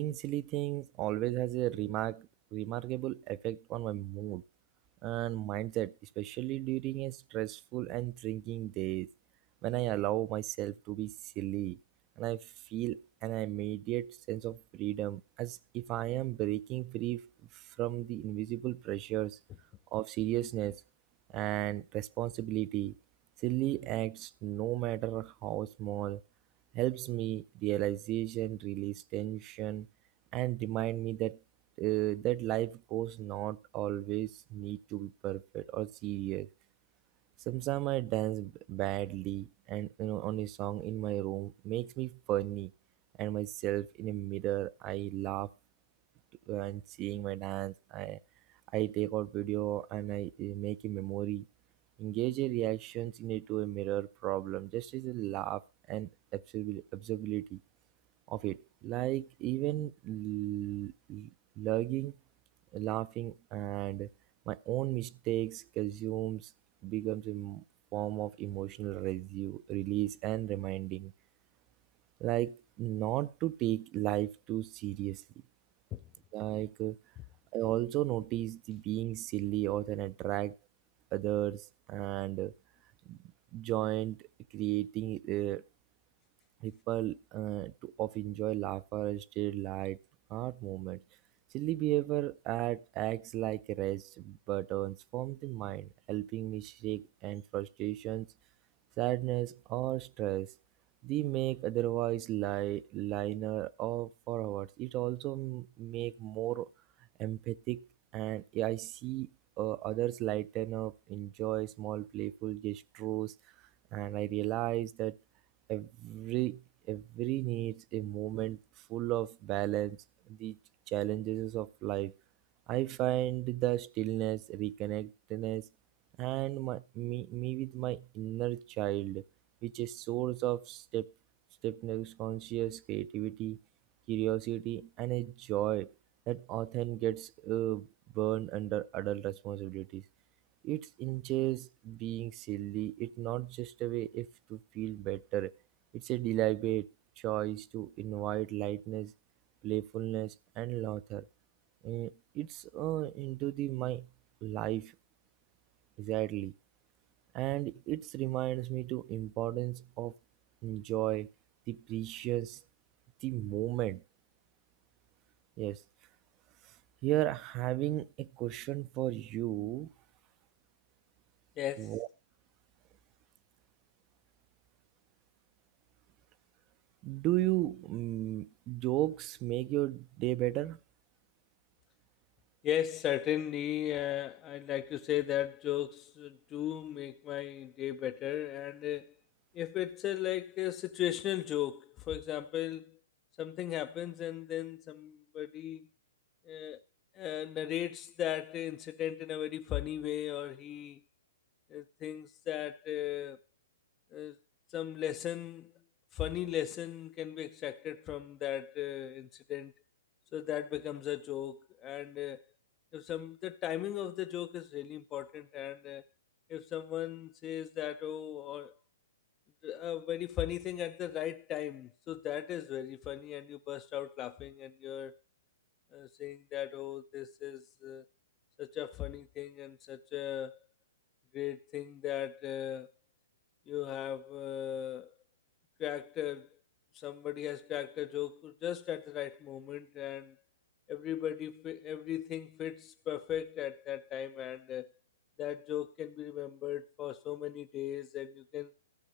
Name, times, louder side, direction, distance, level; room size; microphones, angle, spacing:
voice 1, 0.0-4.4 5.0-9.1 9.6-11.8 12.2-19.4 19.9-20.8 21.3-23.0 23.4-26.2 26.7-29.9 30.3-31.4 31.8-36.5 37.5-42.7 43.2-45.5 46.5-48.2 48.7-51.4 52.0-55.6 55.9-57.6 58.3-61.3 61.6-62.2 62.7-64.1 64.5-66.5 66.8-67.6 67.9-71.1 72.2-75.2 76.3-77.0 77.5-80.6 81.1-82.5 83.1-83.2 83.5-84.3 84.5-85.6 86.6-90.0 90.3-91.0 91.5-98.3 99.0-100.5 101.0-106.7 107.2-107.9 108.1-109.3 109.6-113.3 113.9-115.2 115.7-116.6 116.9-118.6 118.9-120.0 120.3-120.6 120.9-122.1 122.7-125.7 126.2-129.2 129.6-131.1 131.6-133.6 134.1-135.9 136.3-137.9 138.1-140.0 140.6-145.5 145.9-146.9 147.2-149.1 149.6-151.3 151.8-154.1 154.4-154.9 156.0-156.5 157.3-160.1 160.6-161.3 161.7-162.6 163.2-164.0 165.6-165.8 167.0-169.9 171.8-172.1 177.0-180.8, right 15 dB, 30° right, 0.5 m, -34 dB
voice 2, 171.6-172.0 182.6-189.1 189.5-192.9 193.4-195.9 196.5-196.8 197.1-201.0 201.7-203.4 204.1-204.4 204.7-205.7 206.1-209.7 210.3-212.4 212.9-216.0 216.5-218.7 219.6-225.1 225.9-228.0 228.6-230.6 231.3-232.9 233.7-235.1 235.8-236.5 236.9-240.3 240.9-244.9 245.4-248.7, left 11 dB, 25° left, 0.5 m, -37 dB
14.0 x 6.1 x 5.4 m
hypercardioid pair, 135°, 0 cm